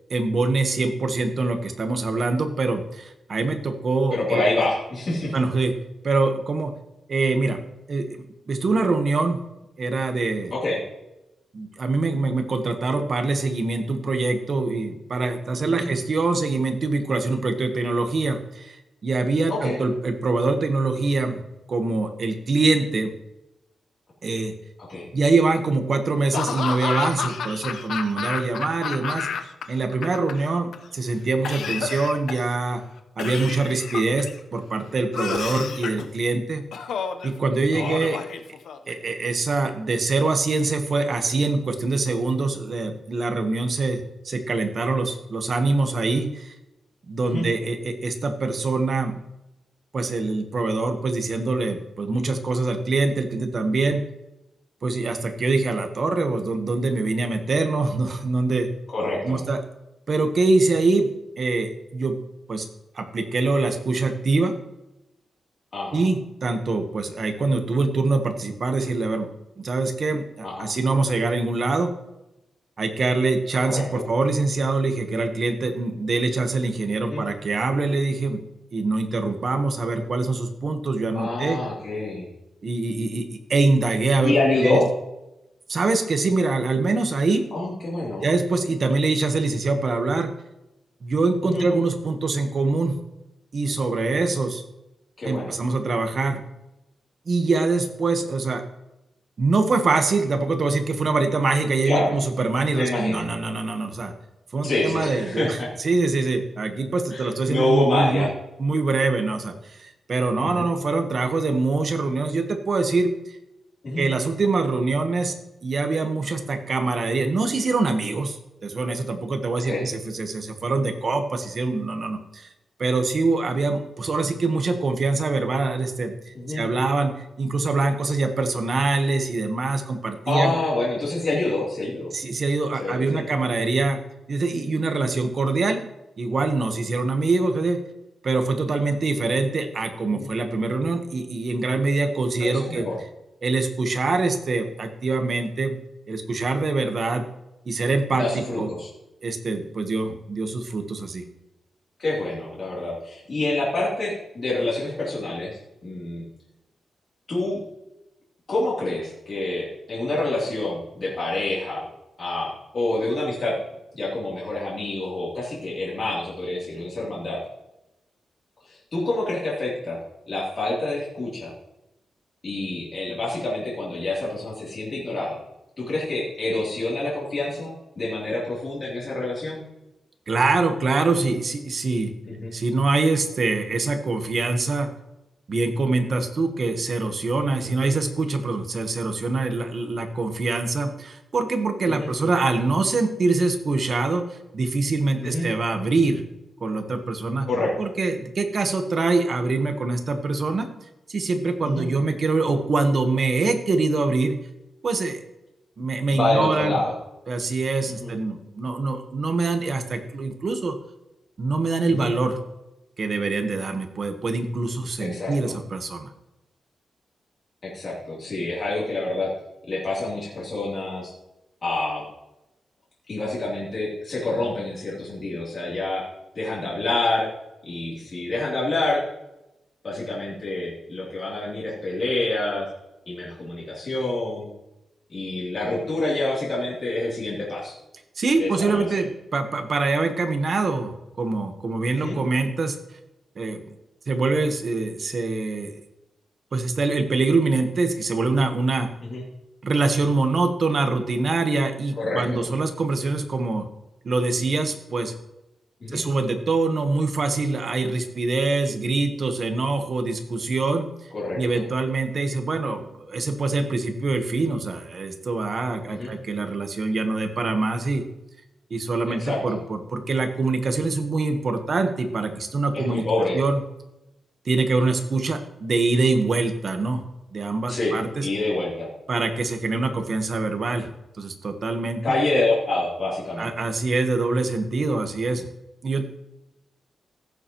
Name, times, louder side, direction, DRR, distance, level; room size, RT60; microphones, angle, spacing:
voice 1, 0.1-4.4 5.3-5.7 6.0-6.7 7.1-7.6 7.9-9.4 9.8-10.5 11.5-21.4 21.7-23.1 24.2-24.5 25.1-29.3 29.7-32.8 33.2-36.6 37.2-38.2 38.9-46.5 47.1-49.2 49.9-54.1 54.8-58.7 59.2-59.6 60.1-61.1 61.4-62.2 62.5-62.7 62.9-64.5 65.9-69.3 69.6-71.9 72.8-78.4 78.7-81.6 82.6-84.3 84.6-84.8 85.7-87.4 88.2-90.3 91.0-93.0 93.5-94.6 95.2-96.4 97.3-98.6 99.4-104.1 104.5-108.3 108.6-113.4 114.0-122.5 122.8-130.5 132.1-134.0 134.3-135.8 136.2-137.8 138.2-142.9 143.4-145.7 146.1-147.2 147.6-148.7 149.2-151.2 180.3-182.1 182.5-184.9 185.5-196.2 196.6-197.5 197.8-200.7 201.1-204.4 204.8-205.2 205.8-206.8 207.3-210.8 211.4-212.4 213.0-216.1 238.2-242.8 243.4-243.7 244.1-245.8 246.5-248.9 249.6-253.7 254.0-255.1 255.9-260.9 261.3-268.0 268.7-273.0 273.3-273.6 274.4-277.0 277.3-278.3 279.1-280.9 281.2-282.0 283.4-285.5 285.8-286.1, right 3 dB, 45° right, 6 dB, 1.2 m, -24 dB
voice 2, 4.1-5.3 10.5-10.8 15.7-15.9 19.5-19.8 24.9-25.1 31.6-31.8 37.7-37.9 47.2-47.4 58.9-59.4 65.7-66.0 70.4-70.7 73.7-73.8 77.0-77.2 81.1-82.3 84.2-84.9 87.5-88.3 91.4-91.7 95.2-95.5 101.8-102.2 102.7-103.2 104.6-105.7 107.1-108.3 110.4-110.7 113.8-114.0 119.6-119.9 126.3-126.6 130.3-132.1 132.7-133.3 140.1-140.2 142.4-142.9 148.1-148.9 152.0-156.2 157.3-157.6 158.5-161.8 162.2-163.6 163.9-167.4 168.7-170.0 170.3-171.5 172.4-175.4 175.8-179.6 182.3-182.5 187.6-187.9 191.9-192.1 195.2-195.5 197.5-197.8 201.6-201.8 206.1-206.9 207.9-208.1 211.9-212.1 215.0-215.6 217.6-219.3 219.7-221.1 221.6-222.0 223.1-226.0 226.3-227.3 227.6-229.0 229.8-232.7 233.1-234.5 235.1-237.7 238.4-239.0 241.9-242.2 249.0-249.2 252.0-252.4 255.8-256.0 261.1-261.6 265.9-266.1 269.2-269.6 272.7-273.4 274.8-274.9 277.7-277.9 278.2-278.9 282.0-283.5, left 2 dB, 40° left, -6 dB, 3.0 m, -27 dB
Laughter / Cough, 26.3-29.6 29.9-30.7 31.4-32.6 33.2-34.4 35.1-36.1 36.7-37.3 37.7-38.9, left 6 dB, 85° left, 0.8 m, -30 dB
15.5 x 7.1 x 3.0 m, 0.93 s
wide cardioid pair, 140°, 0 cm